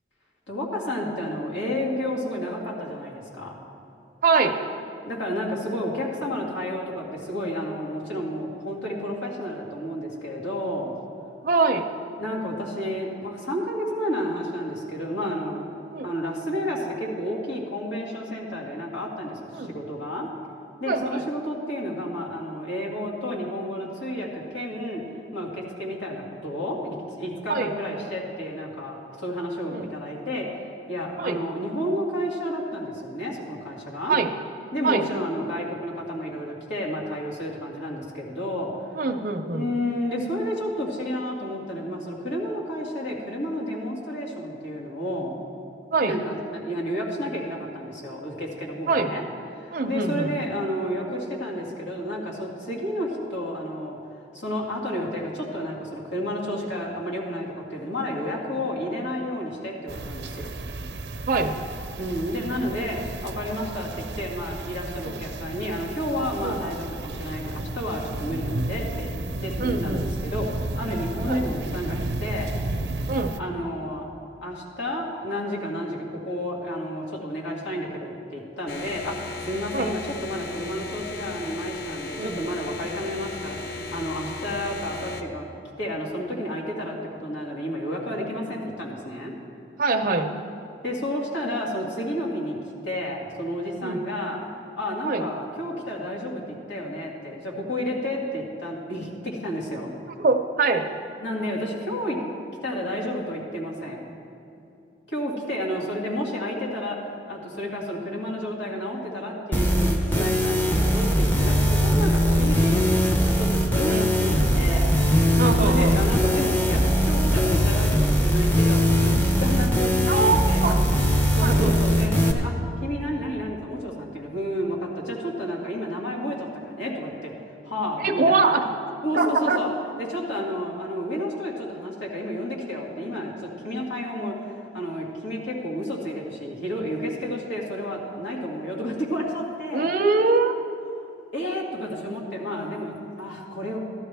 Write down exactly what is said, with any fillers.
と若さんってあの営業すごい長かったじゃないですか。はい。だからなんかすごいお客様の対応とかってすごいあのもちろんもう本当にプロフェッショナルだと思うんですけれど、はい。なんか私、まあ、さんかげつまえの話なんですけど、まああの、うん。あのラスベガスで結構大きいコンベンションセンターでなんかあったんですよ、うん。仕事が。で、はい。その仕はい。事っていうのが、まあ、あの英語と日本語の通訳兼、まあ、受付みたいなことをいつかかんぐはい。らいしてっていうなんかそういう話をいたうん。だいて、いや、はい。あの日本の会社だったんですよね、そこの会社が。はい。でもはい。もちろんあの外国の方もいろいろ来て、まあ、対応するって感じなんですけれど、うん、うん、うーうん。ん、で、それでちょっと不思議だなと思ったら、まあ、その車の会社で車のデモンストレーションっていうのを、はい。なんか、いや、予約しなきゃいけなかったんですよ、受付の方はい。でね。うん、で、うん、うん。それで、あの、予約してたんですけど、なんか、その次の日と、あの、その後の予定がちょっとなんかその車の調子があんまり良くないとかっていうので、まだ予約を入れないようにしてって言われたんですよ。はい。うん、で、なので、分かりましたって言って、まあ、いらっしゃるお客さんに、あの、今日はまあ大丈夫かもしれないけど、明日はちょっと無理なんでって言ってうん、う言ったんですん。けど、ある日本はい。人のお客さんがいて、うん。あの、明日何時か何時かここ、あの、ちょっとお願いしたいんだけどって言ったので、あ、すみません、今うん。ちょっとまだ車の調子がいまいちなんで、ちょっとまだ分かりかねますから、あの、明日か明後日が来て、あの、その時に空いてたらってことになるので、今予約はできませんって言ったんですね。はい。はい。で、そうしたら、その次の日に来て、そのおじさんうん。が、あ、なんはい。か、今日来たら大丈夫って言ったよねって、じゃあここ入れてって言った、言ってきたんですよ。はい。なんで、私、今日来たら大丈夫とは言ってません。今日来て、あの、それでもし空いてたら、あと、それからその車の状態が治ってたらっていうふうに伝えたんですけどって言ったら、そこはなんかコミュニケーションがちょっと取れないみたいで、うん。それで、あ、なんかでも、いや、今日来たら絶対大丈夫って言ってないんで、あ、ちょっと話を聞いてって言って、そうそうそう。で、それで、あ、君何何何って、お嬢さんっていうの、ふーん、分かった。じゃあちょっとなんか今名前覚えちゃったからね、とか言って、はあ、え、みたいな。怖っ。そうそうそうそう。で、ちょっとあの、あの上の人でちょっと話したいから今呼んできてよって、今、ちょっと君の対応も、あの、君結構嘘ついてるし、ひどい、受付としてそれはないと思うよとかって言われちゃっうーて、ん。えーとか私思って、まあでも、あ、これを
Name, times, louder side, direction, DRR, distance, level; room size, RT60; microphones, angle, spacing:
voice 1, 0.5-3.6 5.0-10.9 12.2-15.7 16.0-20.3 20.8-25.0 25.3-34.1 34.7-39.0 39.5-45.4 46.0-49.2 49.5-54.0 54.3-60.6 62.0-72.5 73.4-74.0 74.4-85.5 85.8-89.4 90.8-92.6 92.8-94.4 94.8-100.0 101.2-102.2 102.6-104.1 105.1-120.1 120.5-120.7 121.4-122.5 122.8-127.3 127.6-128.6 129.0-129.7 130.0-139.9 141.3-143.8, equal, 80° left, -4 dB, 2.2 m, -31 dB
voice 2, 4.2-4.6 11.4-11.9 15.9-16.1 19.5-19.7 20.9-21.2 27.5-27.7 29.7-29.9 31.2-31.4 34.1-34.3 34.8-35.0 39.0-39.6 45.9-46.1 48.9-49.1 49.7-50.3 61.3-61.5 65.0-65.2 66.4-66.6 69.6-70.0 71.3-71.4 73.1-73.3 79.7-79.9 82.2-82.4 89.8-90.3 93.8-94.0 95.0-95.2 100.2-100.8 110.1-110.3 112.4-112.7 113.9-114.4 115.4-116.0 120.1-120.7 121.4-121.7 128.0-128.6 129.1-129.6 139.7-140.5, right 3 dB, 50° right, 3 dB, 0.6 m, -23 dB
sound 1, 59.9-73.4, right 2 dB, 85° right, 0.7 m, -33 dB
sound 2, 78.7-85.2, left 3 dB, 55° left, 0.6 m, -36 dB
sound 3, 109.5-122.3, equal, 10° left, 0.6 m, -21 dB
14.0 x 12.0 x 3.4 m, 2.7 s
head